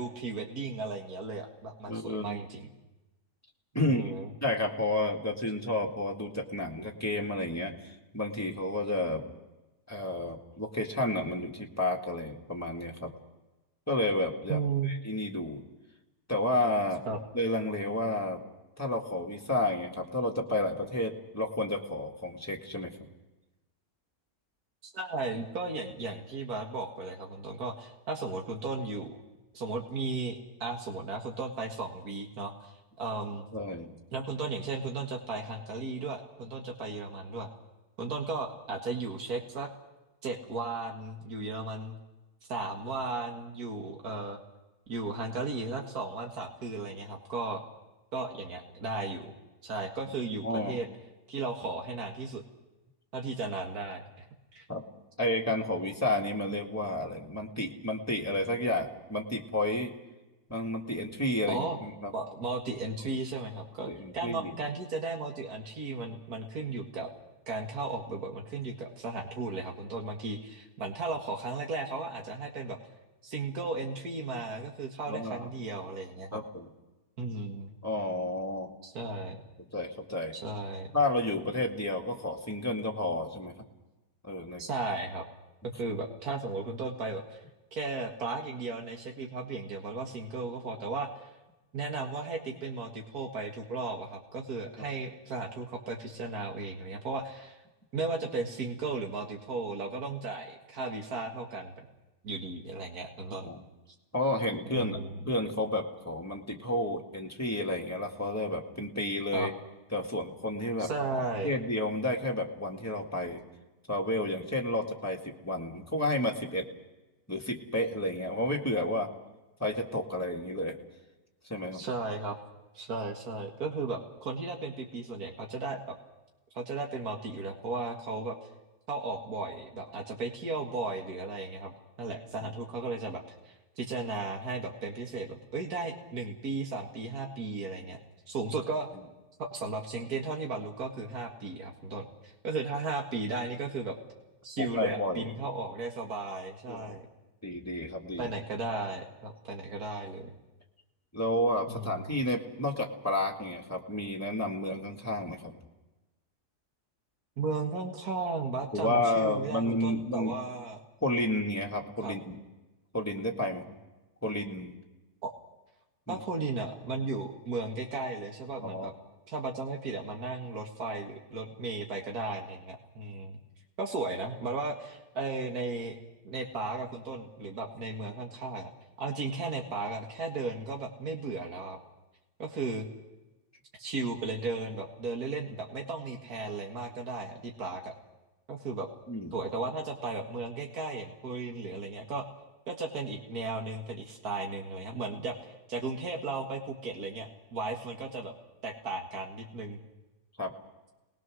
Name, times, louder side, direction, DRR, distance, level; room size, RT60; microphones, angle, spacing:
voice 1, 0.0-2.7 3.7-4.3 14.5-14.9 17.1-17.2 24.8-29.2 29.5-32.7 33.0-33.5 34.1-37.5 38.0-39.7 40.2-42.0 42.5-44.4 44.9-47.6 48.1-49.3 49.6-50.9 51.3-52.4 53.1-54.2 54.5-54.7 61.5-61.8 62.1-67.1 67.5-72.8 73.2-76.4 77.2-77.7 78.8-79.4 80.3-80.9 84.6-85.3 85.6-87.4 87.7-91.1 91.7-97.6 97.9-101.7 102.2-103.5 104.7-105.1 109.3-109.5 110.8-111.6 121.7-122.4 122.7-126.0 126.5-128.4 128.9-131.7 132.0-138.0 138.3-138.9 139.4-144.0 144.4-147.1 148.2-150.3 151.7-152.1 157.4-160.8 162.0-162.1 165.2-165.3 166.1-168.9 169.3-173.4 173.8-176.0 176.2-178.7 179.0-181.8 182.4-182.9 183.8-187.9 188.5-188.9 189.3-192.3 192.7-198.3 198.6-199.8, right 3 dB, 70° right, 1 dB, 2.4 m, -35 dB
voice 2, 1.9-2.4 3.7-4.1 4.4-9.3 9.9-13.1 13.9-14.6 14.9-15.6 16.3-17.0 17.3-18.4 18.8-22.9 33.5-33.9 50.4-50.8 54.7-54.8 55.2-59.9 60.5-62.1 63.0-63.1 63.9-64.5 75.1-75.5 76.3-76.7 77.8-78.7 79.7-80.3 80.9-83.5 84.2-84.6 85.9-86.0 94.8-94.9 103.5-103.6 104.1-105.0 105.3-109.5 109.9-110.9 111.4-113.4 113.9-116.7 117.3-119.1 119.6-120.8 121.5-121.8 132.4-132.5 144.6-145.3 146.7-147.0 147.4-148.3 151.1-155.5 158.7-160.3 161.0-162.4 162.9-163.8 164.2-164.8 166.1-166.2 168.6-168.9 189.1-189.3 200.4-200.5, left 1 dB, 10° left, 0 dB, 2.0 m, -31 dB
28.0 x 20.5 x 6.3 m, 1.1 s
omnidirectional pair, 1.7 m